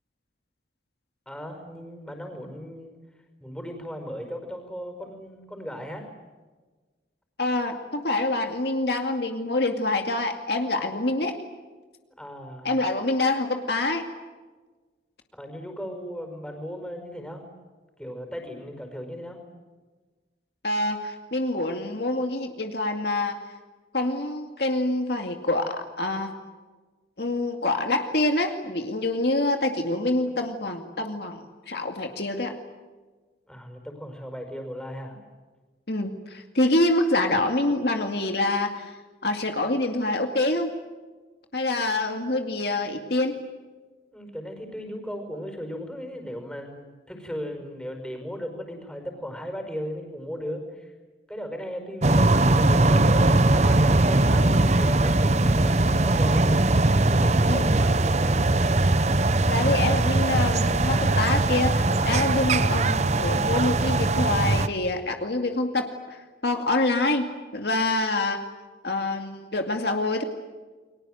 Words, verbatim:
À, nhìn bạn đang muốn muốn mua điện thoại mới cho cho cô con con gái hả? À, không phải đâu bạn, mình đang định mua điện thoại cho em gái của mình đấy. À, Em gái của mình đang học cấp ba ấy. à nhu nhu cầu bạn mua mà như thế nào? Kiểu là tài chính các thứ như thế nào? À, mình muốn mua một cái điện thoại mà không cần phải quá à, ừm, quá đắt tiền á. Ví dụ như tài chính của mình tầm khoảng tầm khoảng sáu bảy triệu thôi ạ. À, là tầm khoảng sáu bảy triệu đổ lại hả? Ừ. Thì cái mức giá đó mình bạn có nghĩ là à, sẽ có cái điện thoại ok không? Hay là hơi bị à, ít tiền? Ừ, cái này thì tùy nhu cầu của người sử dụng thôi. Nếu mà thực sự nếu để mua được một điện thoại tầm khoảng hai ba triệu thì mình cũng mua được. Cái đó cái này là tùy vào cái tài chính của mỗi người thôi. Bạn đang khai thác kiểu tài chính bao giờ hết? Tại vì em mình là học cấp ba kia, em dùng à, mua một cái điện thoại để đáp ứng việc học tập, học online và uh, lướt mạng xã hội.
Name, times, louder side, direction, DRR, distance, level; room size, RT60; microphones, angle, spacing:
voice 1, 1.3-3.0 3.4-6.1 12.2-12.8 15.3-17.5 18.0-19.4 33.5-35.2 44.1-50.9 51.3-58.7, equal, 5° left, 4 dB, 5.2 m, -37 dB
voice 2, 7.4-11.3 12.6-14.1 20.6-23.4 23.9-26.3 27.2-32.5 35.9-38.9 39.2-40.7 41.5-43.4 57.5-57.8 59.5-67.3 67.5-68.4 68.8-70.2, left 2 dB, 60° left, 4 dB, 2.3 m, -26 dB
sound 1, 52.0-64.7, right 2 dB, 40° right, 0.9 m, -21 dB
29.5 x 24.0 x 7.9 m, 1.3 s
head